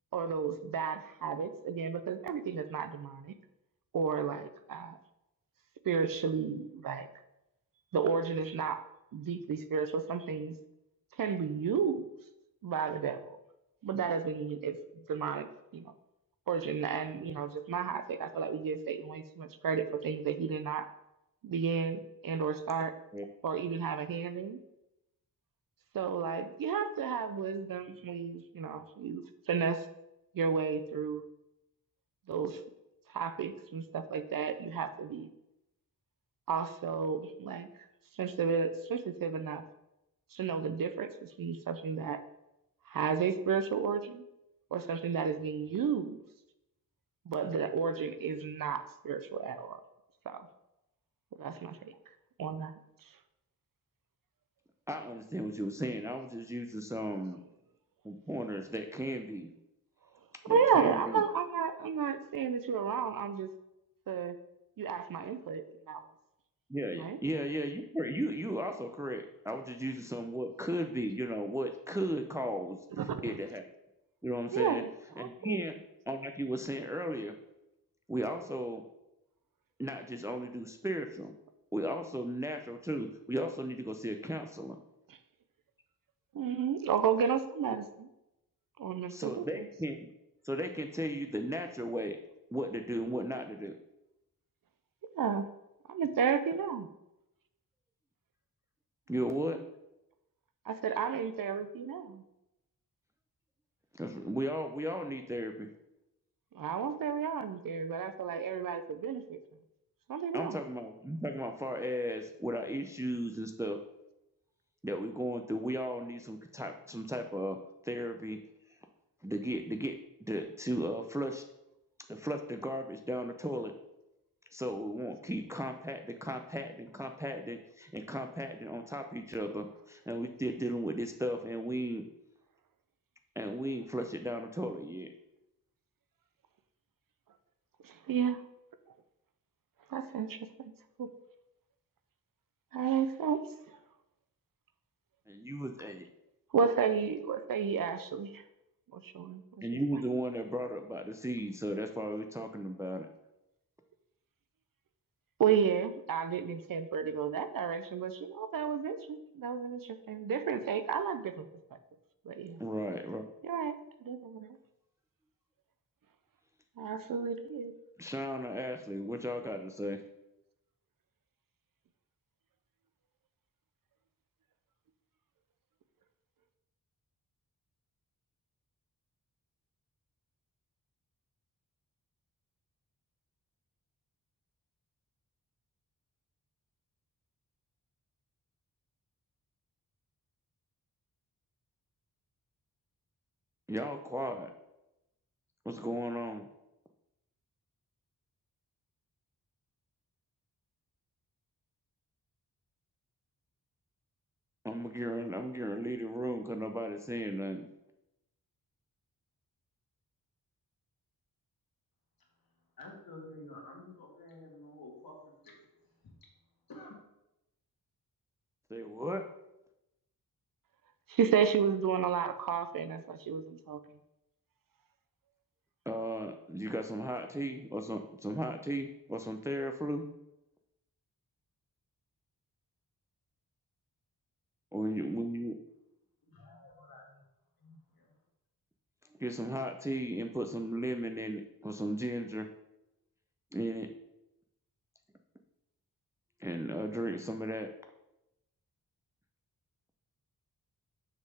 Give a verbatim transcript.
or those bad habits again, because everything is not demonic or like uh, spiritually, like the origin is not deeply spiritual. Some things can be used by the devil, but that doesn't mean it's demonic, you know, origin. And you know, just my hot take, I feel like we give Satan way too much credit for things that he did not begin and or start Yeah. or even have a hand in. So like you have to have wisdom when you, you know, you finesse your way through those topics and stuff like that. You have to be also like sensitive sensitive enough to know the difference between something that has a spiritual origin or something that is being used, but the origin is not spiritual at all. So that's my take on that. I understand what you were saying. I was just using some pointers that can be. Oh That yeah, can I'm be. not, I'm not, I'm not saying that you're wrong. I'm just uh, you asked my input, and that was Yeah, right. yeah, yeah. You cor- you you also correct. I was just using some what could be, you know, what could cause it to happen. You know what I'm Yeah, saying? And again, um, like you were saying earlier, we also not just only do spiritual, we also natural too. We also need to go see a counselor. hmm Or go get on some medicine or mental So they illness. can so they can tell you the natural way what to do and what not to do. Yeah, I'm in therapy now. You know what? I said I'm in therapy now. 'Cause we all we all need therapy. I won't say we all in therapy, but I feel like everybody could benefit from it. Something I'm wrong. talking about I'm talking about far as with our issues and stuff that we're going through. We all need some type some type of therapy to get to get to to uh, flush to flush the garbage down the toilet, so we won't keep compacting, compacting, compacting, and compacting on top of each other, and we still dealing with this stuff, and we and we ain't flush it down the toilet yet. Yeah, that's interesting too. That makes sense. And you was a What say you? What say you, Ashley? What's your What's and your you was the point? one that brought up about the seed, so that's why we're talking about it. Well, yeah, I didn't intend for it to go that direction, but you know that was interesting. That was an interesting, different take. I like different perspectives, but yeah, Right, right. you're right. I did remember that. I absolutely did. Sean or Ashley, what y'all got to say? Y'all quiet. What's going on? I'm gonna I'm gonna leave the room because nobody's saying nothing. I'm still saying, I'm just up there having a little puffin fit. Say what? She said she was doing a lot of coughing. That's why she wasn't talking. Uh, you got some hot tea or some some hot tea or some Theraflu? Or when you when you get some hot tea and put some lemon in it or some ginger in it and uh, drink some of that.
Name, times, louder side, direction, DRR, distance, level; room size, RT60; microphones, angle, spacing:
voice 1, 0.1-3.3 3.9-5.0 5.9-7.1 7.9-8.8 9.1-10.5 11.2-12.1 12.6-13.4 13.8-14.8 15.1-15.9 16.5-20.9 21.4-22.9 23.4-24.6 25.9-29.8 30.3-31.2 32.3-32.6 33.1-35.3 36.5-37.7 38.2-39.6 40.3-41.1 41.4-42.2 42.9-44.2 44.7-46.2 47.3-49.8 50.3-50.5 51.4-51.9 52.4-52.7 60.4-63.5 64.1-64.4 64.8-66.0 66.9-67.2 73.0-73.4 74.5-74.9 75.2-75.6 86.3-88.1 88.8-89.7 95.1-95.4 95.9-96.9 100.7-102.2 106.5-109.4 110.1-110.6 137.8-138.4 139.9-140.7 141.0-141.1 142.7-143.4 146.5-148.4 148.9-149.4 155.4-161.5 161.7-161.8 162.3-162.6 163.4-164.6 166.8-167.7 221.1-223.8, right 7 dB, 60° right, 11 dB, 0.5 m, -32 dB
voice 2, 54.9-57.4 58.0-59.5 60.5-61.2 66.7-72.8 73.2-73.6 74.2-74.8 75.2-75.7 76.1-77.3 78.1-78.8 79.8-81.3 81.7-84.8 89.1-90.0 90.4-92.2 92.5-93.7 99.1-99.6 103.9-105.7 110.3-113.8 114.8-117.6 117.8-118.4 119.2-119.9 120.2-121.4 122.1-123.7 124.5-132.0 133.4-135.1 145.3-146.1 149.6-153.1 162.6-163.3 168.0-170.0 193.7-194.5 195.7-196.5 204.6-207.7 218.7-219.2 225.9-230.1 234.7-235.6 239.2-242.5 243.5-243.9 246.4-247.7, equal, 10° right, 5 dB, 0.4 m, -36 dB
voice 3, 212.8-215.6 216.0-216.1 216.7-217.0 236.2-237.2 237.6-238.1, left 2 dB, 65° left, 0 dB, 1.7 m, -51 dB
6.6 x 3.6 x 4.8 m, 0.88 s
wide cardioid pair, 85°, 38 cm